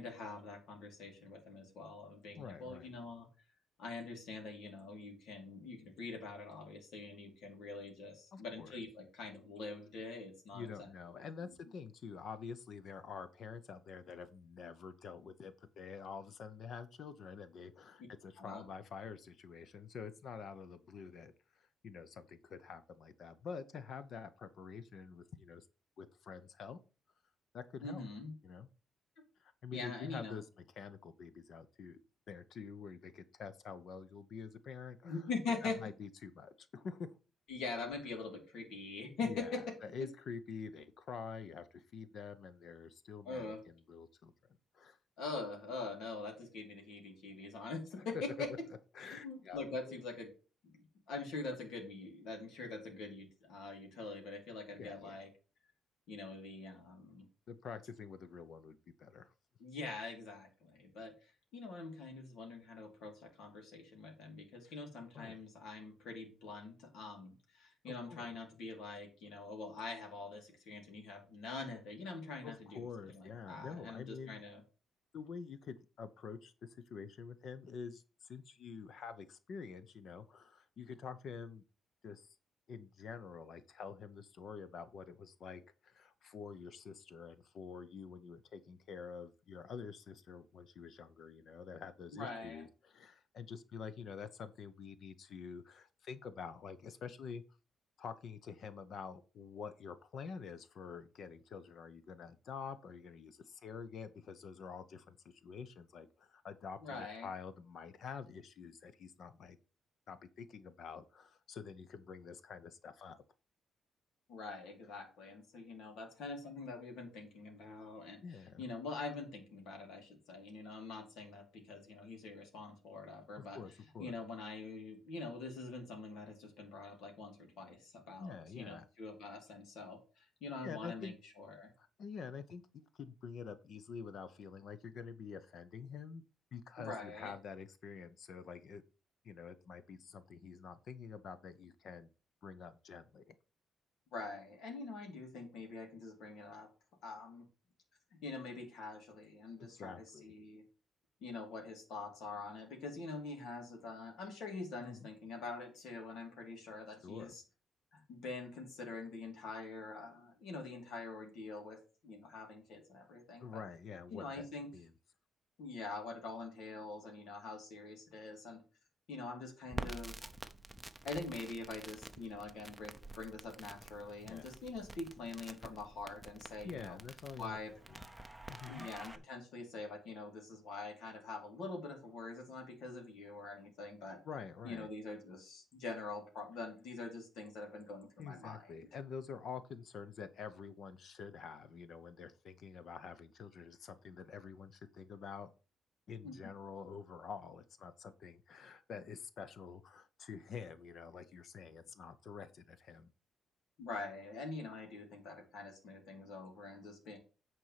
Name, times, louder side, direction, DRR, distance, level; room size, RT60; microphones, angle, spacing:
voice 1, 0.0-3.3 3.8-10.7 18.4-18.6 27.8-28.3 29.7-30.4 35.0-35.8 37.5-39.6 43.2-43.6 45.2-48.5 49.1-50.3 50.6-55.3 56.1-57.3 59.6-74.6 92.1-92.6 106.8-107.3 114.3-118.2 118.6-123.6 124.0-131.7 136.8-137.3 144.1-146.7 147.0-147.4 148.1-149.9 150.2-150.6 151.2-157.4 157.9-161.8 162.0-163.6 164.1-164.7 165.6-168.6 169.1-170.1 171.0-177.0 177.4-177.7 178.7-184.2 184.6-188.8 196.2-196.3 203.8-207.2, left 3 dB, 75° left, 1 dB, 3.0 m, -45 dB
voice 2, 2.3-2.9 8.3-8.7 10.5-25.7 26.0-26.8 27.5-28.0 28.4-28.7 29.4-32.0 32.3-35.2 35.6-37.2 39.2-44.3 44.7-45.0 47.9-48.2 48.9-50.0 54.8-55.2 57.5-59.3 65.1-65.4 67.9-68.3 72.4-74.4 75.1-81.6 82.0-82.4 82.7-97.4 98.0-109.6 110.1-113.2 118.2-118.6 123.4-124.1 128.2-128.9 130.6-131.1 131.8-136.2 136.5-138.8 139.2-142.1 142.4-143.3 149.6-150.3 154.9-155.1 157.0-157.3 163.4-164.5 164.7-164.9 174.2-174.5 176.6-177.6 177.9-178.0 178.5-178.9 184.2-184.9 188.2-195.5 196.1-203.1, left 6 dB, 50° left, 13 dB, 0.8 m, -48 dB
Crackle, 169.7-179.2, right 1 dB, 5° right, 0.6 m, -49 dB
9.3 x 4.6 x 5.7 m, 0.34 s
cardioid pair, 170°, 0 cm